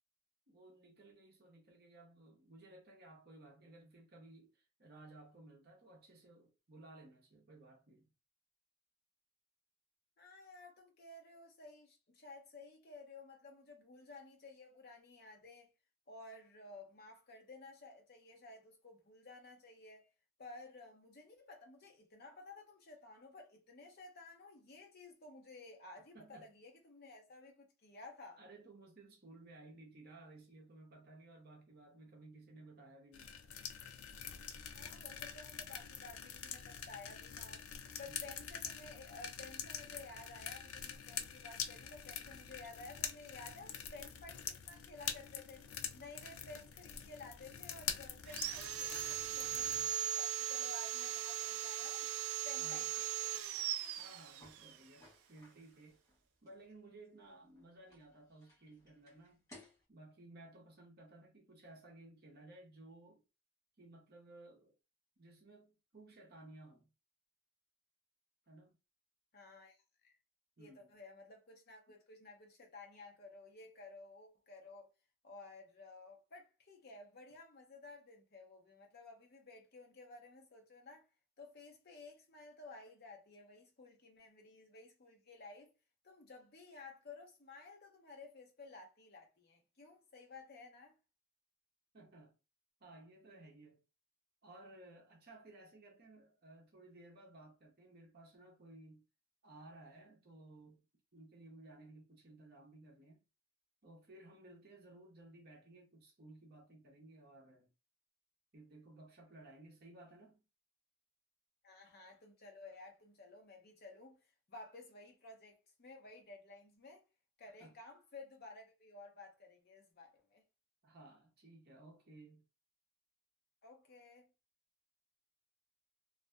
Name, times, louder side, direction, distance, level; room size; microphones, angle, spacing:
voice 1, 0.5-8.1 26.1-26.5 28.4-33.3 35.6-35.9 38.1-38.4 52.6-52.9 54.0-56.0 56.4-59.4 59.9-63.2 63.8-64.7 65.2-66.9 68.5-68.8 70.6-71.0 91.9-92.3 92.8-93.8 94.4-99.0 99.4-100.8 101.1-103.2 103.8-107.7 108.5-110.4 117.4-117.7 120.8-122.4, right 2 dB, 45° right, 0.7 m, -58 dB
voice 2, 10.2-15.7 16.1-20.1 20.4-28.4 34.7-45.7 45.9-52.1 52.4-53.4 69.3-70.2 70.6-74.9 75.2-81.1 81.4-85.7 86.0-91.0 111.6-114.2 114.5-117.0 117.4-120.4 123.6-124.3, left 3 dB, 45° left, 0.7 m, -54 dB
sound 1, 33.1-49.9, left 8 dB, 80° left, 0.4 m, -46 dB
Sawing, 48.3-54.7, right 10 dB, 80° right, 0.3 m, -39 dB
sound 2, 50.5-59.8, left 1 dB, 15° left, 1.0 m, -65 dB
2.6 x 2.5 x 2.2 m
head